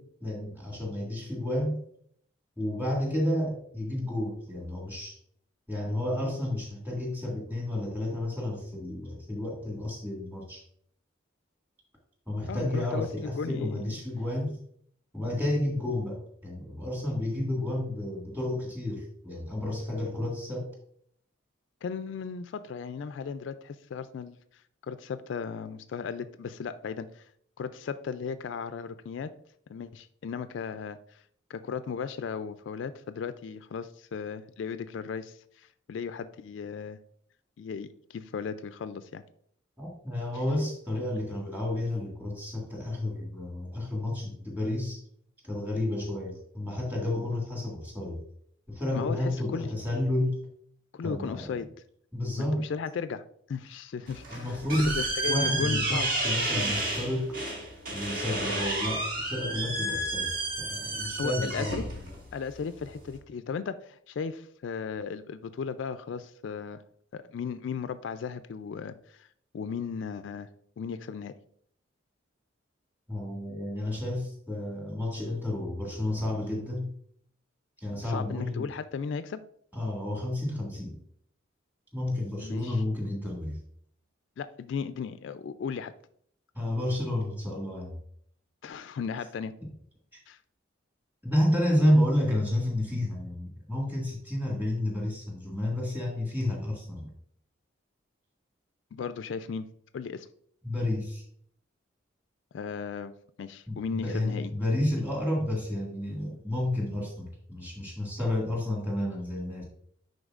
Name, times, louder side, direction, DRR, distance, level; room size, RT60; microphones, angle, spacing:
voice 1, 0.0-1.8 2.6-5.2 5.7-10.6 12.3-14.5 15.1-20.7 39.8-45.0 45.4-48.2 48.7-50.4 51.0-51.5 52.1-52.6 54.3-55.0 55.3-57.4 57.9-61.9 73.1-76.9 77.8-78.7 79.7-81.0 81.9-83.6 86.5-88.0 91.2-97.1 100.6-101.2 103.7-109.6, left 1 dB, 10° right, -2 dB, 1.7 m, -31 dB
voice 2, 12.5-13.9 21.8-27.3 27.6-29.3 29.7-31.2 31.5-37.0 37.6-39.2 48.9-49.7 50.9-51.7 52.6-56.1 61.0-61.9 62.3-66.8 67.1-69.3 69.5-70.5 70.8-71.3 78.0-79.4 82.4-82.8 84.4-85.9 88.6-89.5 90.3-90.4 98.9-99.7 99.9-100.3 102.5-104.5, left 6 dB, 65° left, 12 dB, 0.3 m, -36 dB
sound 1, 54.1-63.2, right 2 dB, 45° right, 1.6 m, -31 dB
10.0 x 3.9 x 2.4 m, 0.64 s
head